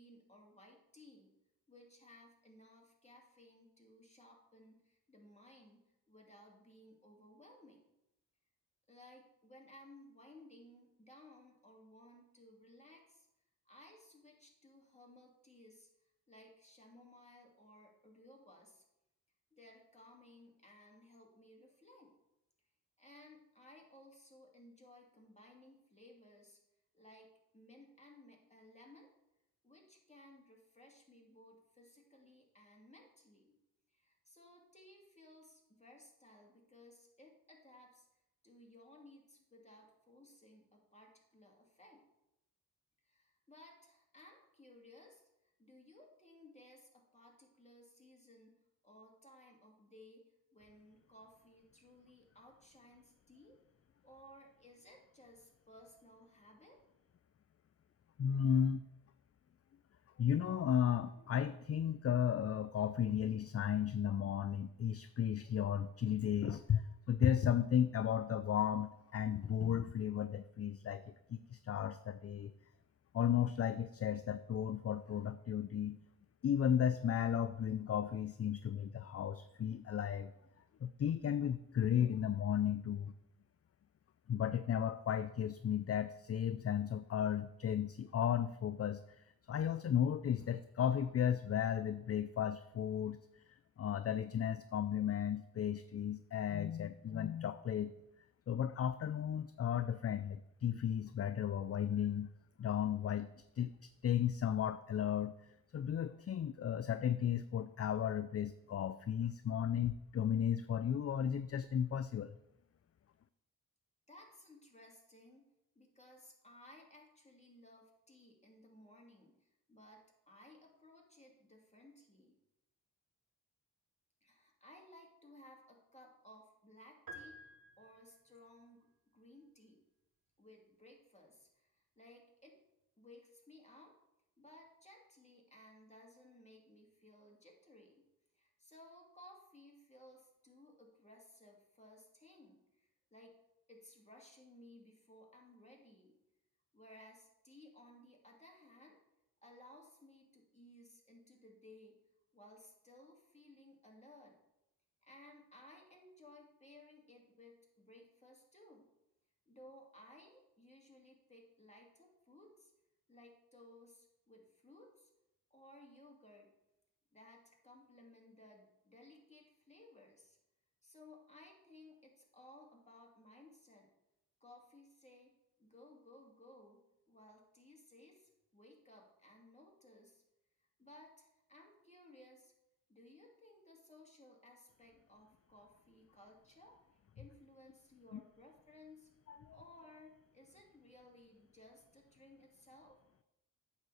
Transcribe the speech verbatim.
green or white tea, which have enough caffeine to sharpen the mind without being overwhelming. Like when I'm winding down or want to relax, I switch to herbal teas like chamomile or rooibos. They're calming and help me reflect. And I also enjoy combining flavors like mint and me- uh, lemon, which can refresh me both physically and mentally. So, tea feels versatile because it adapts to your needs without forcing a particular effect. But I'm curious, do you think there's a particular season or time of day when coffee truly outshines tea? Or is it just personal habit? Hmm. You know, uh, I think uh, uh, coffee really shines in the morning, especially on chilly days. So there's something about the warmth and bold flavor that feels like it kickstarts the day, almost like it sets the tone for productivity. Even the smell of brewing coffee seems to make the house feel alive. So tea can be great in the morning too, but it never quite gives me that same sense of urgency on focus. So I also noticed that coffee pairs well with breakfast foods, uh, the richness complements pastries, eggs, and even chocolate. So, but afternoons are different. Like tea feels better while winding down while st- staying somewhat alert. So, do you think uh, certain teas could ever replace coffee's morning dominance for you, or is it just impossible? That's interesting because I actually love tea in the morning, but I approach it differently. I like to have a cup of black tea or a strong green tea with breakfast. Like it wakes me up, but gently and doesn't make me feel jittery. So coffee feels too aggressive first thing, like it's rushing me before I'm ready. Whereas tea, on the other hand, allows me to ease into the day while still feeling alert, and I enjoy pairing it with breakfast too. Though I usually pick lighter foods like toast with fruits or yogurt that complement the delicate flavors. So I think it's all about mindset. Coffee say go go go while tea says wake up and notice. But I'm curious, do you think the social aspect of coffee culture influence your preference, or is it really just the drink itself?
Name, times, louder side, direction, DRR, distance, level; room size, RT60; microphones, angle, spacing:
voice 1, 0.0-1.3 1.7-5.8 6.1-7.9 8.9-13.3 13.6-18.8 19.5-22.1 23.0-26.6 26.9-29.1 29.6-33.6 33.9-38.1 38.4-42.0 43.0-45.3 45.6-48.6 48.8-53.6 54.0-56.8 114.1-115.5 115.7-122.4 124.2-129.8 130.4-132.6 133.0-133.9 134.4-138.1 138.3-143.3 143.7-146.2 146.7-149.0 149.4-152.0 152.3-154.4 155.0-158.9 159.5-162.7 163.1-165.1 165.5-166.5 167.1-170.4 170.8-173.9 174.4-180.2 180.6-182.5 182.9-186.8 187.2-189.1 189.5-193.0, left 1 dB, 20° left, -1 dB, 2.5 m, -60 dB
voice 2, 58.2-58.8 60.2-72.5 73.1-76.0 76.4-80.3 80.8-83.1 84.3-93.2 93.8-97.9 98.5-102.3 102.6-103.3 103.6-105.3 105.7-112.3 188.1-188.2 189.3-189.6, left 9 dB, 40° left, 12 dB, 0.4 m, -34 dB
sound 1, 127.1-128.4, right 1 dB, 65° right, 1.1 m, -52 dB
8.6 x 4.2 x 6.5 m, 0.87 s
cardioid pair, 45°, 37 cm